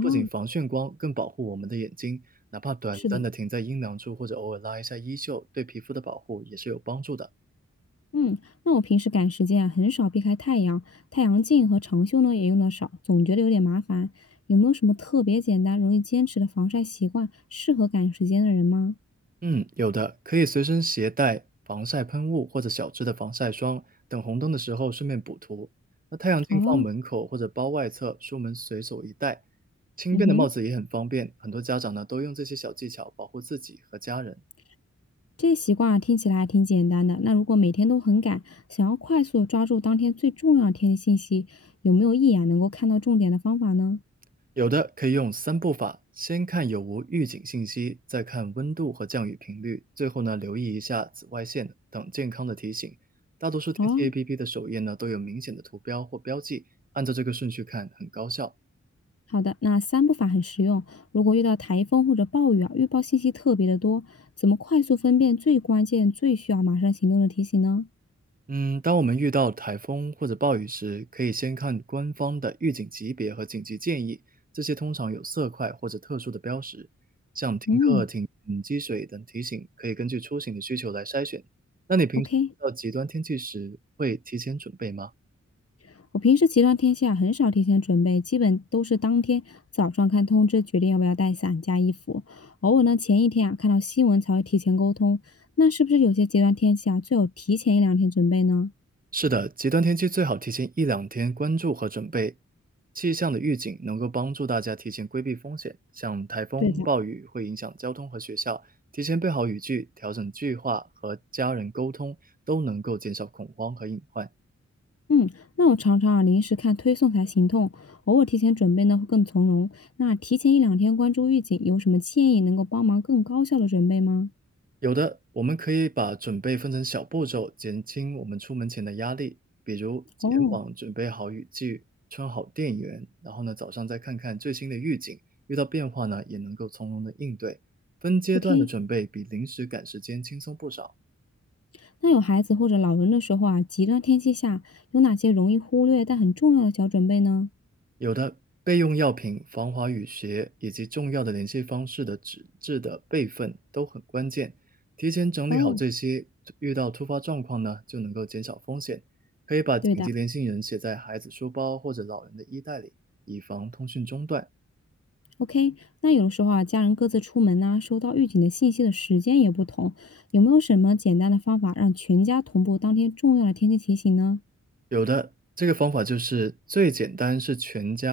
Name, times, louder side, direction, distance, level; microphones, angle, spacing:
voice 1, 0.0-2.2 2.5-7.3 19.4-21.4 21.7-23.8 24.1-25.7 26.2-29.4 30.0-34.3 44.6-52.9 53.4-56.6 56.9-58.5 68.5-74.2 74.5-76.9 77.3-81.4 81.9-82.3 82.6-85.1 99.1-102.3 102.9-108.6 108.9-112.2 112.5-114.3 124.8-129.3 129.7-130.0 130.3-131.8 132.1-135.2 135.5-137.6 138.0-140.9 148.0-148.3 148.7-154.5 155.0-156.2 156.6-159.0 159.5-162.9 163.3-164.5 174.9-175.3 175.6-178.1, right 3 dB, 30° right, 0.8 m, -29 dB
voice 2, 8.7-10.8 11.1-14.1 14.5-18.9 26.5-26.9 30.1-30.5 35.4-38.4 38.8-41.5 41.8-44.0 53.8-54.1 59.3-64.1 64.4-67.9 77.7-78.0 82.3-82.5 86.1-89.4 89.8-95.2 95.6-98.7 106.6-106.9 115.1-115.3 115.6-119.7 120.0-124.3 130.2-130.6 138.5-138.7 142.0-144.6 144.9-147.5 155.5-155.8 159.8-160.1 165.5-165.7 166.0-174.4, left 4 dB, 55° left, 1.3 m, -22 dB
wide cardioid pair, 85°, 29 cm